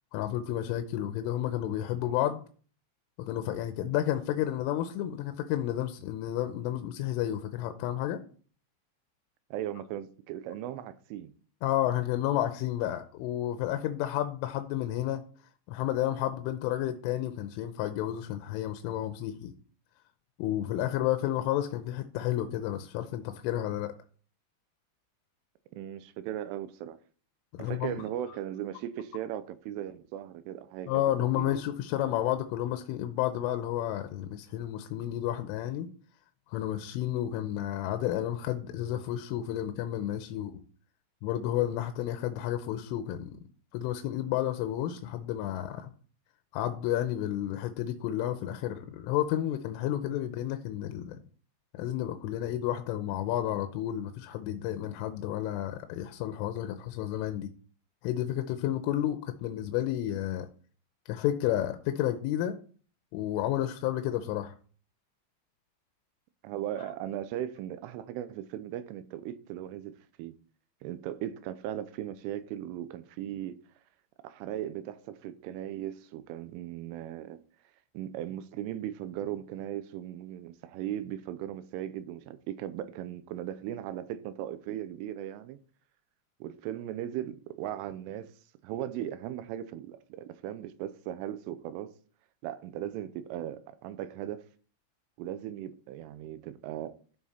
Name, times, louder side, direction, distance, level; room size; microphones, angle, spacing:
voice 1, 0.1-2.4 3.2-8.2 11.6-15.2 15.7-19.5 20.4-23.9 27.5-28.0 30.9-35.9 36.5-40.6 41.2-43.4 43.7-45.9 46.5-51.2 51.7-57.5 58.0-60.5 61.1-62.6 63.1-64.5, left 12 dB, 90° left, 3.2 m, -31 dB
voice 2, 9.5-11.3 25.7-27.0 27.6-31.0 31.3-31.5 66.4-70.4 70.8-73.6 74.2-77.4 77.9-85.6 86.4-88.3 88.6-91.9 92.4-94.4 95.2-96.9, right 11 dB, 80° right, 3.2 m, -38 dB
12.0 x 7.4 x 4.3 m
omnidirectional pair, 5.8 m